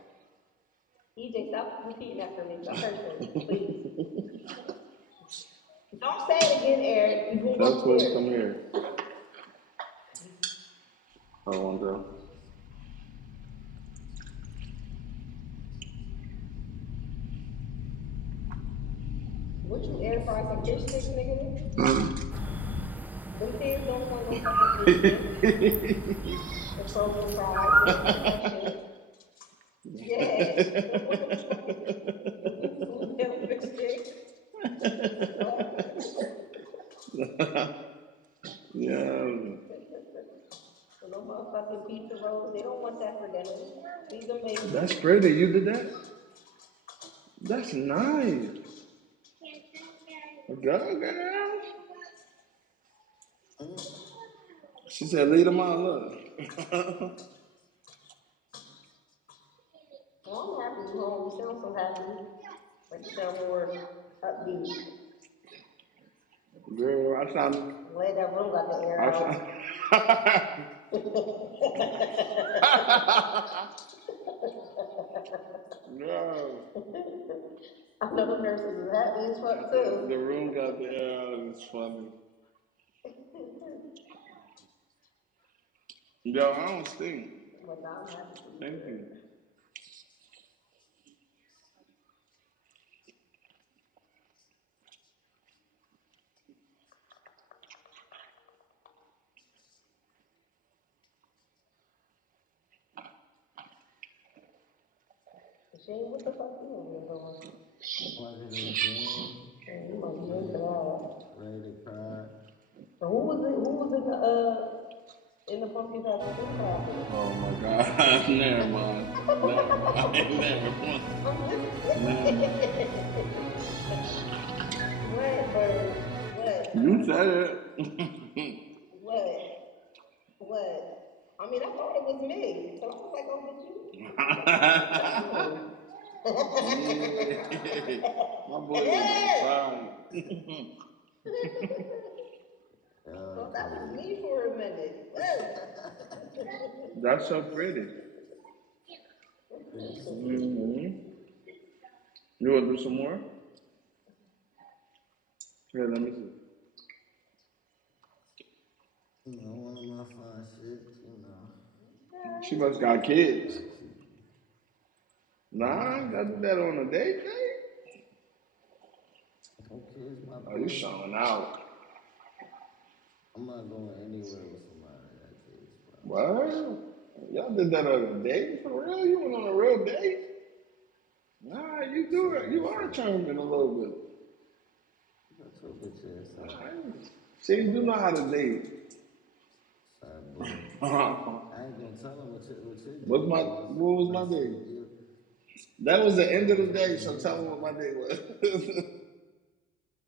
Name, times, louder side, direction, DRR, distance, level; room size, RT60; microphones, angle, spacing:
voice 1, 1.2-3.2 3.5-3.7 5.2-5.3 6.0-8.2 10.1-10.3 19.6-21.5 23.3-25.2 26.7-28.7 29.4-29.5 30.0-30.6 30.9-31.1 31.7-31.8 32.3-34.2 35.2-35.9 37.0-37.1 39.7-40.2 40.5-40.6 41.0-43.7 44.1-44.9 46.6-47.1 47.9-48.1 49.7-49.9 53.8-53.9 56.5-56.6 57.9-58.0 58.5-58.8 59.3-59.4 60.2-62.2 62.9-63.7 64.2-64.7 67.9-69.3 70.9-72.8 74.0-75.4 76.3-76.5 76.9-77.7 78.0-80.0 80.4-80.7 83.3-83.8 87.6-89.0 105.8-107.4 109.7-111.0 113.0-114.8 115.5-117.1 118.6-118.7 119.1-120.1 121.2-123.4 123.9-124.0 124.4-124.5 125.0-126.0 126.2-126.6 128.4-128.5 128.9-129.4 130.4-130.8 131.4-134.6 135.0-135.6 136.2-137.3 137.7-139.5 141.3-142.3 143.4-145.4 146.2-146.9 149.5-150.2 161.8-162.7, left 6 dB, 60° left, 6 dB, 5.3 m, -32 dB
voice 2, 4.0-4.8 5.3-5.4 6.4-6.5 7.6-9.5 9.8-9.9 10.4-10.5 11.5-12.0 21.8-22.2 24.3-26.7 27.9-28.7 29.8-31.4 31.8-33.1 34.5-36.3 37.1-37.9 38.4-39.6 42.1-42.2 42.8-43.0 43.8-44.2 44.6-45.9 47.4-48.5 49.4-52.1 54.2-54.3 54.9-57.1 62.4-62.6 63.0-63.2 63.7-63.8 64.6-64.8 65.5-65.6 66.6-67.7 69.0-70.7 72.4-73.7 75.9-76.6 79.5-82.1 84.2-84.4 86.2-87.3 88.6-89.1 89.9-90.0 98.1-98.3 103.6-103.7 107.4-107.5 107.8-108.2 108.5-109.3 109.8-109.9 111.0-111.1 112.8-112.9 117.1-119.1 119.4-121.0 122.0-122.6 123.6-125.1 126.7-128.6 133.0-133.2 133.9-135.5 135.9-136.2 136.6-138.0 138.5-139.8 140.1-140.6 146.5-147.9 148.9-149.0 150.1-150.9 152.4-153.2 154.6-154.7 155.7-156.3 162.2-163.6 165.5-167.6 170.5-171.6 172.4-172.5 176.0-176.8 177.1-180.2 181.4-183.9 186.4-186.9 187.4-188.6 190.4-191.4 193.1-194.6 195.8-198.8, right 7 dB, 55° right, 9 dB, 1.7 m, -28 dB
sound 1, 11.5-22.9, left 9 dB, 80° left, 2.3 m, -37 dB
voice 3, 19.7-20.9 26.7-26.8 30.0-30.1 53.6-53.8 58.8-58.9 63.3-63.4 66.0-66.1 90.1-90.2 91.5-91.6 94.4-94.5 99.6-99.8 108.2-109.5 110.2-110.7 111.3-112.3 117.8-118.2 124.1-124.2 126.4-127.1 136.8-137.9 140.1-140.3 143.0-144.1 145.2-146.2 147.6-147.8 149.7-150.8 159.2-161.7 163.4-163.9 165.6-166.1 169.6-171.0 173.3-176.2 182.1-183.0 185.3-186.6 189.9-190.7 191.5-193.7 194.0-194.9 196.3-197.7 198.5-198.8, left 4 dB, 30° left, 1 dB, 4.8 m, -45 dB
sound 2, 22.3-28.4, right 2 dB, 10° right, 0.9 m, -31 dB
sound 3, 116.2-126.3, right 2 dB, 30° right, 4.9 m, -35 dB
27.0 x 20.5 x 7.5 m, 1.3 s
cardioid pair, 110°, 17 cm